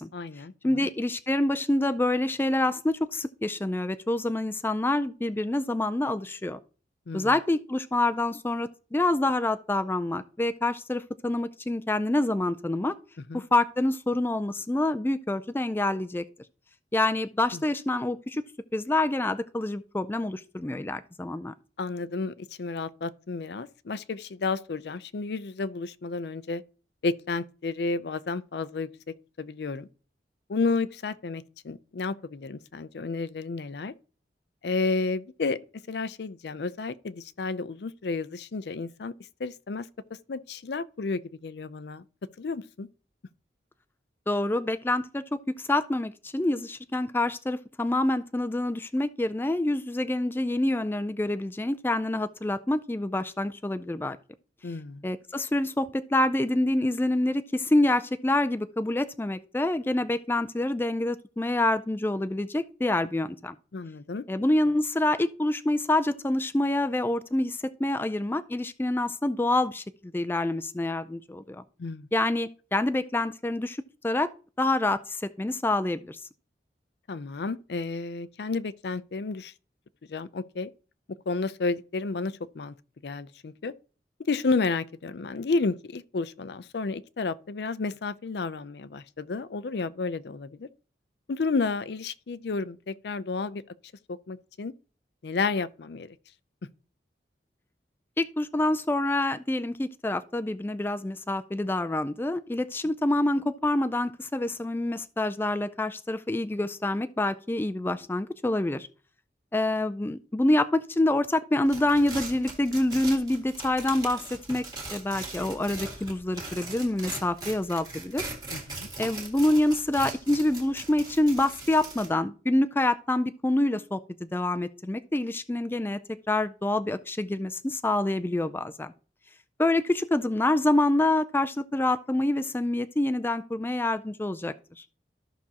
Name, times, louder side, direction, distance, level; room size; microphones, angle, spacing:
voice 1, 0.1-0.9 7.1-7.3 13.3-13.4 17.5-17.6 21.8-26.6 27.0-29.9 30.5-33.9 34.6-39.1 39.4-39.9 40.3-42.0 42.4-42.9 54.6-55.1 63.7-64.2 71.8-72.1 77.1-79.5 80.1-80.7 81.3-82.7 83.0-83.7 84.2-90.7 91.3-93.6 94.1-94.7 95.2-96.2 118.5-118.9, left 4 dB, 70° left, 0.5 m, -31 dB
voice 2, 0.6-6.6 7.1-12.9 13.3-16.3 16.9-18.4 18.7-21.5 44.3-54.2 55.0-63.6 64.3-71.6 72.1-74.3 74.6-76.2 98.2-108.9 109.5-114.6 114.9-118.3 119.0-126.0 126.3-128.9 129.6-134.8, left 1 dB, 10° left, 0.3 m, -27 dB
sound 1, 111.7-122.1, right 3 dB, 25° right, 1.8 m, -40 dB
14.0 x 5.9 x 2.8 m
head